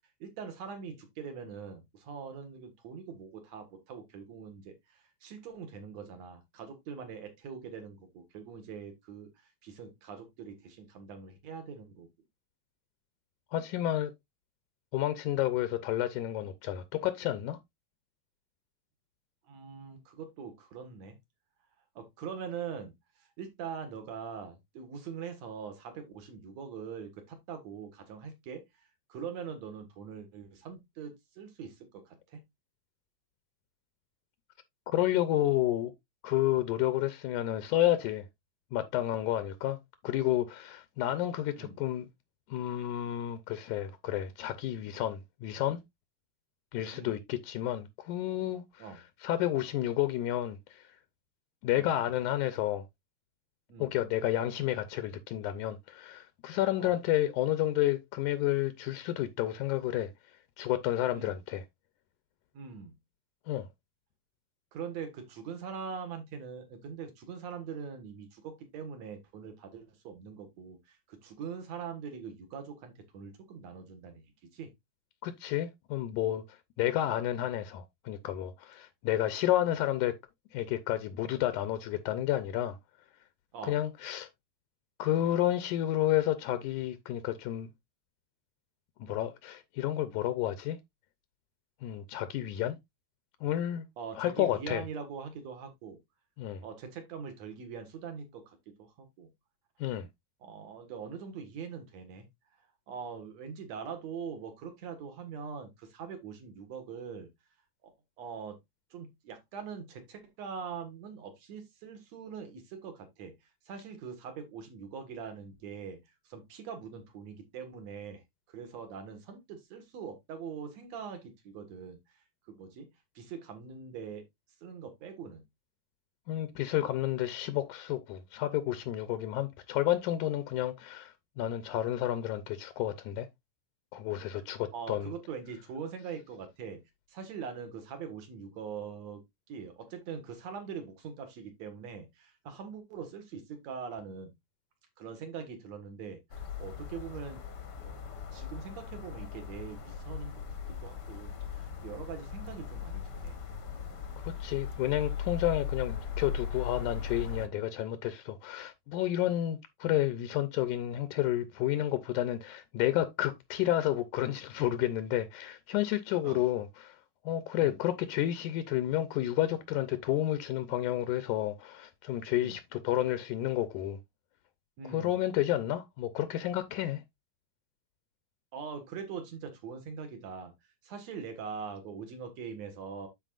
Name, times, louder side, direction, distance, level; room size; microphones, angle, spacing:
voice 1, 0.2-9.3 9.6-12.1 19.5-21.2 22.0-22.9 23.4-28.6 29.1-32.4 41.6-41.8 46.9-47.1 48.8-49.0 51.7-51.9 53.7-53.9 56.8-57.0 61.1-61.3 62.5-62.9 64.7-74.2 74.5-74.7 83.5-83.8 94.0-96.0 96.6-99.3 100.4-102.3 102.9-107.3 107.8-108.6 108.9-113.3 113.7-116.0 116.3-118.2 118.5-122.0 122.5-122.9 123.2-124.2 124.6-125.4 134.7-136.8 137.1-139.2 139.5-144.3 145.0-146.2 146.6-147.4 147.8-147.9 148.3-153.4 166.1-166.4 167.6-167.8 172.3-172.6 174.8-175.1 178.5-180.5 180.8-183.1, right 6 dB, 65° right, 2.8 m, -42 dB
voice 2, 13.5-14.1 14.9-17.6 34.9-35.9 36.2-38.2 38.7-39.8 40.0-42.1 42.5-45.8 46.7-48.8 49.2-50.9 51.6-52.9 53.8-60.1 60.6-61.6 63.5-63.7 75.2-76.4 76.8-80.2 80.5-82.8 83.6-84.3 85.0-87.7 89.0-90.8 91.8-92.8 93.4-93.9 94.2-94.8 96.4-96.6 99.8-100.1 126.3-133.3 133.9-135.1 154.2-167.0 167.3-174.0 174.9-177.0, left 13 dB, 85° left, 2.2 m, -30 dB
sound 1, 146.3-157.5, left 7 dB, 55° left, 1.2 m, -38 dB
12.5 x 4.4 x 2.4 m
omnidirectional pair, 3.5 m